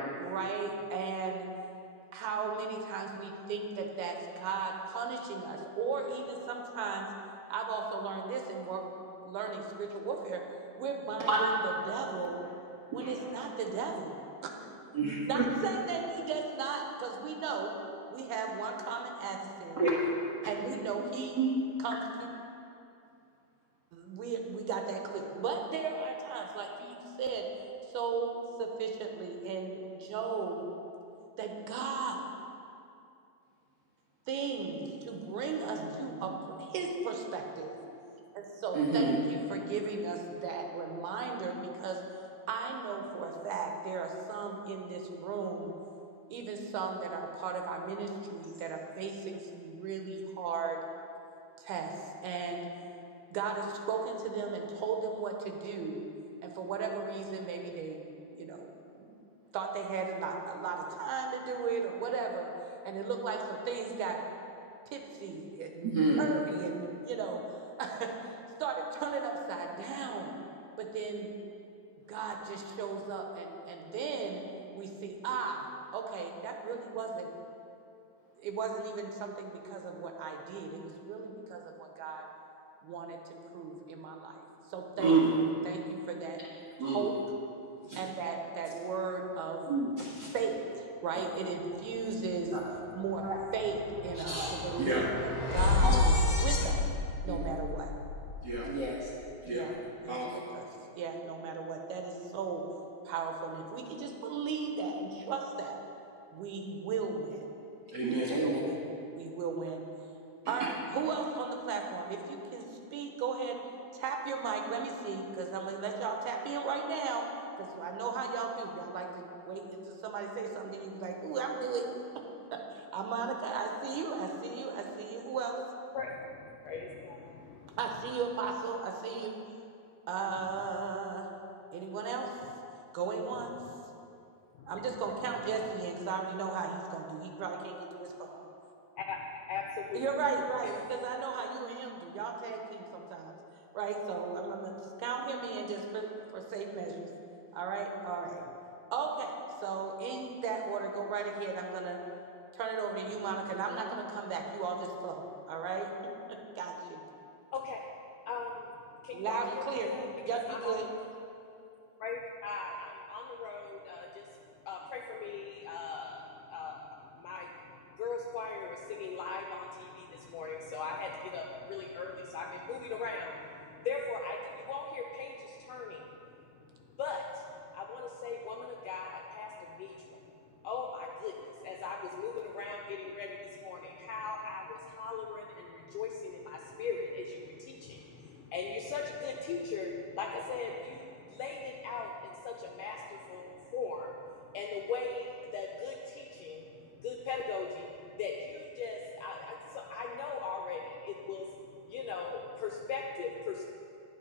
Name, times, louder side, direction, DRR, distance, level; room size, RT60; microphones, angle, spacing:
voice 1, 0.2-1.5 2.1-7.1 7.5-10.4 10.8-12.4 12.9-14.7 15.2-17.8 18.1-19.9 20.4-21.4 21.8-22.3 23.9-27.5 27.9-30.7 31.4-32.2 34.3-37.8 38.3-42.0 42.5-45.7 46.3-50.9 51.6-51.9 52.2-52.7 53.3-56.0 56.4-58.0 58.3-58.7 58.9-59.2 59.5-62.5 62.8-64.2 64.9-65.9 66.2-67.4 67.8-70.4 70.8-71.3 72.1-74.4 74.7-77.3 78.4-82.3 82.8-83.2 83.5-84.4 84.7-85.2 85.7-86.4 86.8-87.2 88.0-89.7 90.3-92.5 92.9-93.3 93.5-94.4 94.6-96.8 97.2-97.9 99.4-99.7 100.1-100.7 100.9-102.7 103.0-105.8 106.3-107.5 108.1-108.8 109.1-109.9 110.5-113.6 113.9-117.3 117.6-121.9 122.2-122.3 122.5-125.6 127.8-129.4 130.1-131.3 131.7-132.3 132.9-133.5 134.7-138.5 139.9-143.4 143.7-147.1 147.5-148.4 148.9-152.0 152.5-155.2 155.5-157.0 159.1-159.9 160.3-160.9, right 5 dB, 80° right, 3 dB, 3.0 m, -36 dB
voice 2, 14.9-15.4 19.8-19.9 21.3-21.5 35.8-35.9 38.7-39.2 65.8-66.2 85.0-85.3 86.8-87.0 87.8-88.0 89.7-90.3 92.5-92.6 93.2-93.4 94.2-95.1 95.8-96.1 97.3-97.4 98.4-99.1 99.4-99.7 100.1-100.4 107.9-108.6, right 3 dB, 55° right, -6 dB, 1.2 m, -30 dB
sound 1, 92.4-92.5 92.8-99.1, left 2 dB, 60° left, 1.4 m, -31 dB
voice 3, 125.9-127.8 134.6-134.9 139.0-140.0 140.6-140.9 157.5-157.8 158.3-158.7 159.0-160.1 160.5-160.8 162.0-164.3 164.6-177.4 177.7-180.2 180.6-197.9 198.2-203.6, left 5 dB, 85° left, 1 dB, 1.9 m, -39 dB
11.0 x 10.5 x 5.5 m, 2.6 s
omnidirectional pair, 4.5 m